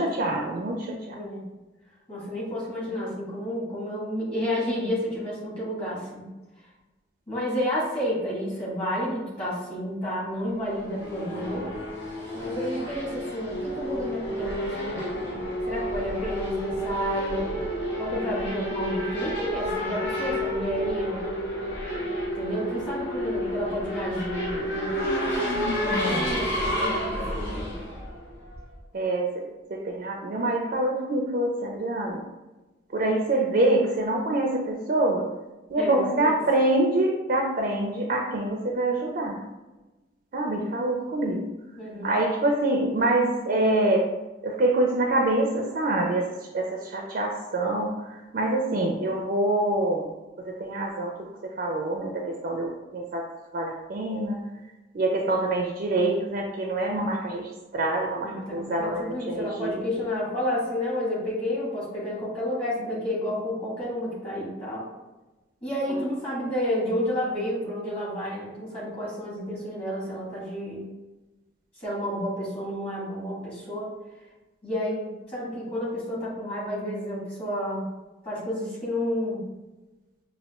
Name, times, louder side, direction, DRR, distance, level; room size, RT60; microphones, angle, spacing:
voice 1, 0.0-1.2 28.9-29.3 29.7-32.2 32.9-35.3 35.7-39.4 40.3-41.4 42.0-44.0 44.4-46.3 46.5-50.1 50.6-51.1 51.6-53.3 53.5-54.4 54.9-59.8 65.9-66.0, right 2 dB, 50° right, 1 dB, 0.4 m, -25 dB
voice 2, 1.1-1.4 2.1-6.2 7.3-11.7 12.3-15.3 15.7-17.6 18.0-21.2 22.3-25.5 25.8-27.7 35.8-36.4 41.8-42.1 58.2-64.9 65.6-70.9 71.8-73.9 74.6-77.9 78.2-79.4, equal, 30° left, -8 dB, 1.5 m, -31 dB
Race car auto racing / Accelerating revving vroom, 10.6-28.8, equal, 70° left, 1.0 m, -30 dB
5.2 x 2.2 x 2.2 m, 1.1 s
head